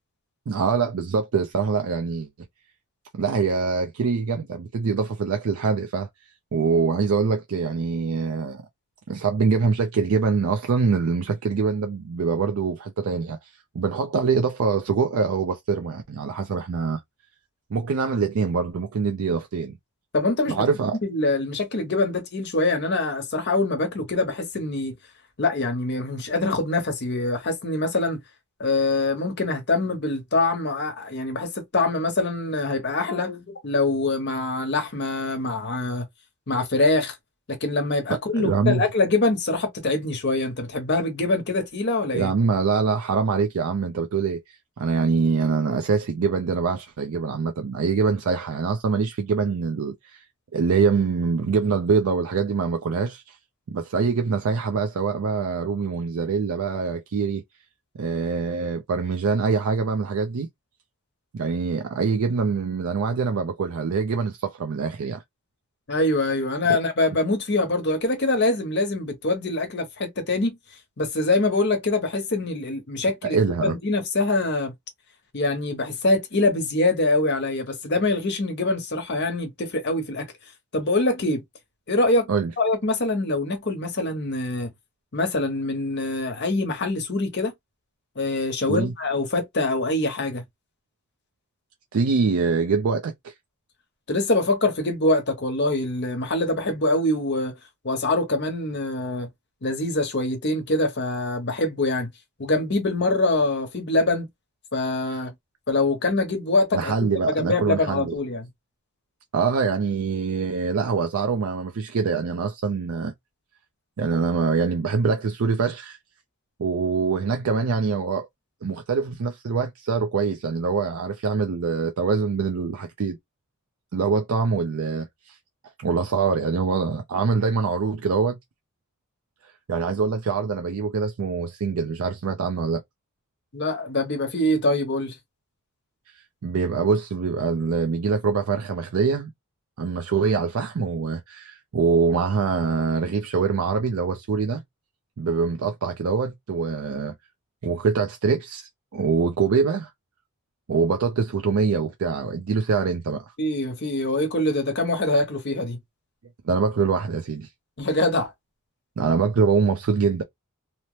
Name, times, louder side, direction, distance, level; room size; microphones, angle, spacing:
voice 1, 0.5-2.3 3.1-6.1 6.5-8.6 9.1-17.0 17.7-19.7 20.5-21.0 38.4-38.8 42.1-50.2 50.5-53.4 53.7-57.4 58.0-60.5 61.3-65.2 66.7-66.8 73.2-73.7 82.3-82.5 88.7-88.9 91.9-93.3 106.7-108.2 109.3-113.1 114.0-116.0 116.6-118.3 118.6-123.2 123.9-125.4 125.8-128.4 129.7-132.8 136.1-139.3 139.8-144.6 145.2-147.1 147.6-149.9 150.7-153.3 156.4-157.5 159.0-160.2, right 5 dB, 70° right, 0.4 m, -24 dB
voice 2, 20.1-20.6 21.0-24.9 25.4-28.2 28.6-36.0 36.5-37.1 37.5-42.3 65.9-70.6 71.0-74.7 75.3-80.3 80.7-81.4 81.9-82.3 82.6-84.7 85.1-87.5 88.2-90.4 94.1-97.5 97.8-99.3 99.6-102.1 102.4-104.3 104.7-105.3 105.7-106.9 107.3-108.5 133.5-135.1 153.4-155.8 157.8-158.3, left 2 dB, 50° left, 0.8 m, -24 dB
2.8 x 2.0 x 3.0 m
head